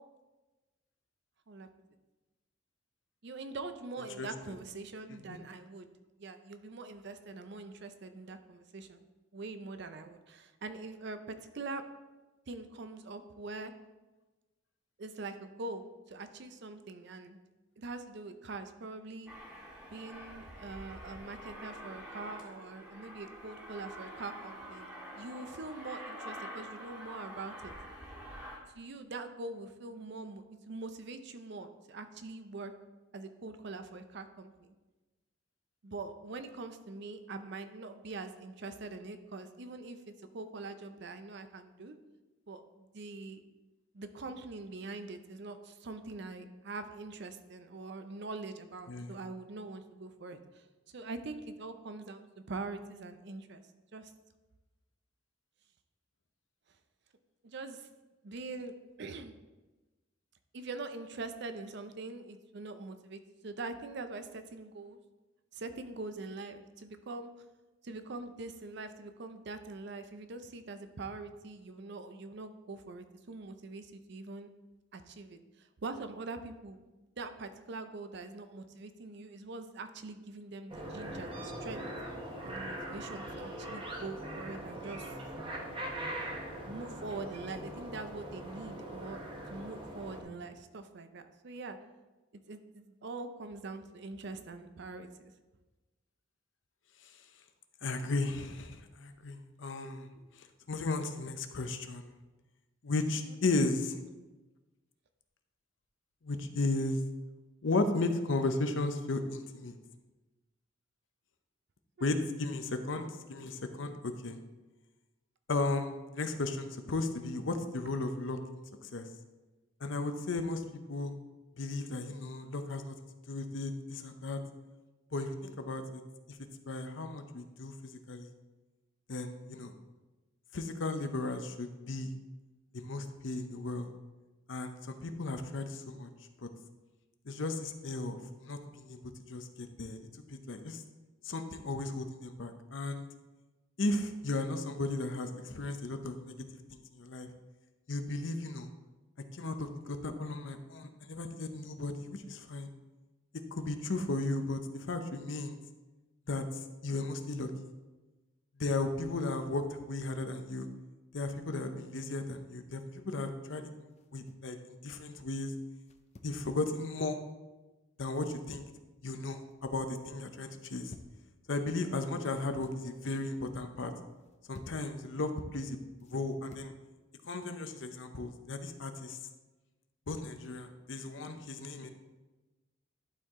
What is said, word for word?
how will I put it? You indulge more in that Interesting. conversation than I would. Yeah, you'll be more invested and more interested in that conversation, way more than I would. And if a particular thing comes up where it's like a goal to achieve something and it has to do with cars, probably being uh, a marketer for a car or maybe a cold caller for a car company, you will feel more interested because you know more about it. To you, that goal will feel more, mo- it will motivate you more to actually work as a cold caller for a car company. But when it comes to me, I might not be as interested in it because even if it's a cold collar job that I know I can do, but the the company behind it is not something I have interest in or knowledge about, so I Yeah. would not want to go for it. So I think it all comes down to the priorities and interest. Just just being if you're not interested in something, it will not motivate you. So that I think that's why setting goals, setting goals in life to become to become this in life, to become that in life. If you don't see it as a priority, you will not you will not go for it. It will motivate you to even achieve it. While some other people, that particular goal that is not motivating you is what's actually giving them the ginger, the strength, and the motivation to actually go for it and just move forward in life. I think that's what they need or to move forward in life, stuff like that. So yeah, it, it, it all comes down to the interest and priorities. I agree. I agree. Um, so moving on to the next question, which is, which is, what makes conversations feel intimate? Wait, give me a second. Give me a second. Okay. Um, the next question is supposed to be, what's the role of luck in success? And I would say most people believe that, you know, luck has nothing to do with it, this and that. But if you think about it, if it's by how much we do physically, then, you know, physical laborers should be the most paid in the world. And some people have tried so much, but there's just this air of not being able to just get there. A little bit like just something always holding them back. And if you are not somebody that has experienced a lot of negative things in your life, you believe, you know, I came out of the gutter all on my own. I never needed nobody, which is fine. It could be true for you, but the fact remains that you were mostly lucky. There are people that have worked way harder than you. There are people that have been lazier than you. There are people that have tried it with like in different ways. They've forgotten more than what you think you know about the thing you're trying to chase. So I believe as much as hard work is a very important part, sometimes luck plays a role. And then it comes, let me just use examples. There are these artists, both Nigerian. There's one, his name is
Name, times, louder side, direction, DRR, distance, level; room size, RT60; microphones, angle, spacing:
voice 1, 3.2-5.9 6.2-9.0 9.3-11.8 12.5-13.7 15.0-17.4 17.8-19.3 19.9-27.7 28.7-32.7 33.1-34.7 35.8-42.0 42.5-43.4 43.9-53.6 53.9-54.1 57.4-57.9 58.2-58.7 59.0-59.3 60.5-65.0 65.5-67.3 67.8-74.5 74.9-76.8 77.2-81.9 82.4-85.1 86.7-89.2 89.5-91.8 92.5-95.3 103.5-103.6 112.0-112.1, right 3 dB, 60° right, 9 dB, 0.6 m, -43 dB
Aircraft, 19.3-28.6, equal, 10° right, 1.7 m, -47 dB
sound 1, 80.7-90.2, right 1 dB, 25° right, 1.2 m, -41 dB
voice 2, 97.8-100.1 100.4-102.1 102.8-103.9 106.2-107.0 107.6-109.8 112.0-114.4 115.5-118.4 118.8-119.1 119.8-120.6 120.9-121.2 121.6-122.9 123.3-124.4 125.1-126.0 126.7-128.3 129.1-129.7 130.5-132.2 132.7-133.9 134.5-136.1 136.4-136.5 137.2-139.0 139.3-140.8 141.2-143.1 143.8-146.4 146.7-147.3 147.9-148.7 149.3-152.7 153.5-155.6 156.3-157.5 158.6-160.7 161.1-164.6 164.8-165.5 166.2-167.2 168.0-168.6 169.0-170.9 171.5-173.9 174.5-175.8 176.1-176.7 177.2-179.2 180.1-181.9, left 2 dB, 70° left, 8 dB, 0.7 m, -35 dB
sound 2, 162.3-162.6 163.9-164.5 165.8-166.4 168.1-168.9 169.2-169.7 170.6-171.2 172.3-172.8 174.1-174.9 176.0-176.8, left 2 dB, 35° left, 0.5 m, -55 dB
11.0 x 4.6 x 3.6 m, 1.1 s
head